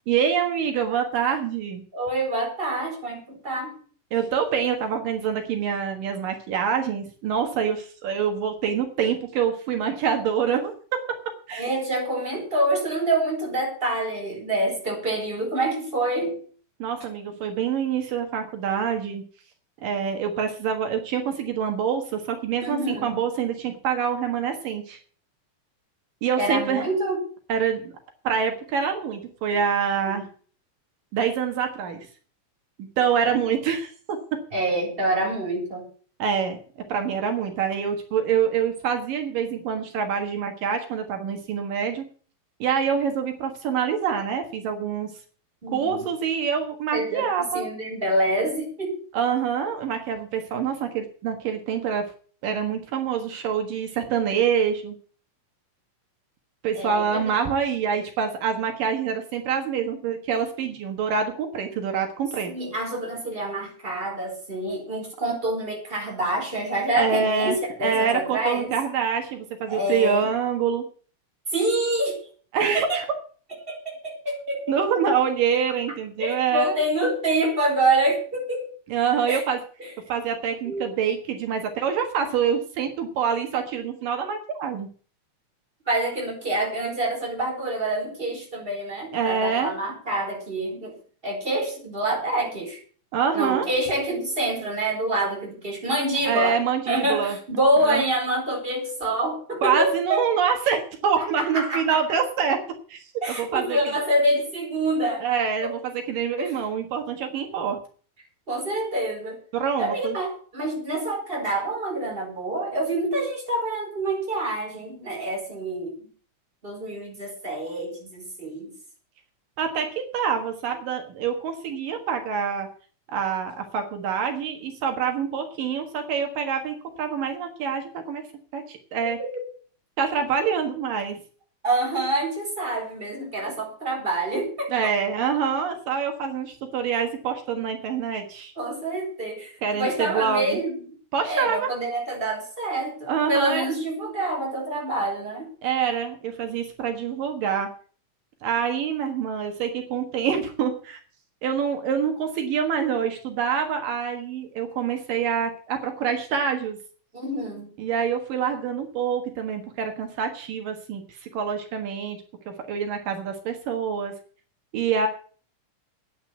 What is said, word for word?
E aí, amiga, boa tarde. Oi, boa tarde, como é que tu tá? Eu tô bem, eu tava organizando aqui minha- minhas maquiagens. Nossa, eu, eu voltei no tempo que eu fui maquiadora. É, tu já comentou, mas tu não deu muito detalhe desse teu período, como é que foi? Nossa, amiga, foi bem no início da faculdade. É, eu precisava, eu tinha conseguido uma bolsa, só que mesmo assim com a Uhum. bolsa ainda tinha que pagar o remanescente. E eu Era sempre, muito? era, pra época era muito, foi há dez anos atrás. Então era muito. É, então era muito. É, é, para mim era muito. Aí eu, tipo, eu, eu fazia de vez em quando os trabalhos de maquiagem quando eu estava no ensino médio. E aí eu resolvi profissionalizar, né? Fiz alguns Uhum. cursos e eu Fez o maquiava. cursinho de Embeleze. Aham, eu maquiava o pessoal. Nossa, naquele, naquele tempo era, era muito famoso o show de sertanejo. O pessoal É, eu, amava aí. Aí, tipo, as, as maquiagens eram sempre as mesmas que elas pediam. Dourado com preto, dourado com preto. sim, a sobrancelha marcada, assim, uns contornos meio Kardashian, já já era É, tendência dez anos era contorno atrás. Kardashian, você fazia o É, triângulo. sim, No- na olheira, entendeu? É. voltei no tempo agora. Aham, eu, faz, eu fazia a técnica baked, mas até hoje eu faço. Eu sento o pó ali e só tiro no final da maquiagem. Faz aqui no que antes era só de barbura, agora é no queixo também, né? Pra dar aquela É, marcada aqui. É queixo? Do lado? É queixo. Não, aham, queixo é aqui do centro, né? Do lado aqui do queixo. é Mandíbula. mandíbula. Boa em É. anatomia que só. Quase não, não acertou, mas no final deu certo. Eu vou O fazer meu vai que, ser de segunda. é, eu vou fazer que nem meu irmão. O importante é o que importa. Com certeza. Amiga, Pronto. mas mas nessa época dava uma grana boa. Eu vi muita gente trabalhando com maquiagem, né? É assim, dois mil e dezessete, dezesseis. Até que dava, sabe? Da- Eu conseguia pagar a, a faculdade e sobrava um pouquinho, só que aí eu pegava e comprava mais maquiagem para começar a ficar, é, ficar trabalhando mais. Aham, a gente sabe mesmo que era só pro trabalho. É, aham, só eu fazendo os tutoriais e postando na internet, Com certeza. Tu querendo ter gostava blog. mesmo? É, mas Postava, poderia ter dado certo. Pelo aham, menos divulgava teu trabalho, né? era, eu fazia isso para divulgar. Aí, minha irmã, eu sei que com o tempo eu não, eu não conseguia mais, eu estudava, aí eu comecei a, a procurar estágios. Uhum. E aí eu fui largando um pouco e também porque era cansativo, assim, psicologicamente, porque eu, fa- eu ia na casa das pessoas, ia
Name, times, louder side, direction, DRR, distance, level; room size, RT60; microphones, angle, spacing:
voice 1, 0.1-1.8 4.1-10.7 11.5-11.6 16.8-19.2 19.8-25.0 26.2-26.8 27.5-27.9 28.2-30.3 31.1-32.1 32.8-34.2 36.2-36.6 36.9-42.0 42.6-45.1 45.7-47.7 49.1-52.1 52.4-54.9 56.6-62.5 67.0-70.8 72.5-73.1 74.7-76.8 78.9-79.6 80.1-84.9 89.1-89.8 93.1-93.7 96.2-97.4 97.8-98.0 99.6-102.6 102.9-103.8 105.2-107.8 109.5-110.2 119.6-122.7 123.1-128.2 128.5-129.2 130.0-131.2 134.7-138.5 139.6-140.6 141.1-141.7 143.1-143.7 145.6-147.7 148.4-151.0 151.4-156.8 157.8-162.2 162.5-164.1 164.7-165.1, right 7 dB, 75° right, 5 dB, 3.1 m, -26 dB
voice 2, 1.9-3.8 11.6-16.4 22.6-23.2 26.4-27.2 30.1-30.2 33.2-33.3 34.5-35.9 45.6-46.1 46.9-49.0 56.7-57.5 62.5-68.8 69.7-70.3 71.5-72.2 72.7-73.0 73.7-74.7 76.2-78.7 79.3-79.4 79.8-79.9 80.6-81.0 85.9-91.0 91.2-92.8 93.3-96.6 96.9-100.2 101.2-102.0 103.2-105.2 105.6-105.7 106.4-106.5 108.5-109.4 109.8-116.1 116.6-118.7 129.0-129.5 131.6-134.9 138.6-140.8 141.3-145.5 157.1-157.7, right 1 dB, 15° right, 0 dB, 4.5 m, -26 dB
9.8 x 9.7 x 8.0 m, 0.43 s
omnidirectional pair, 3.9 m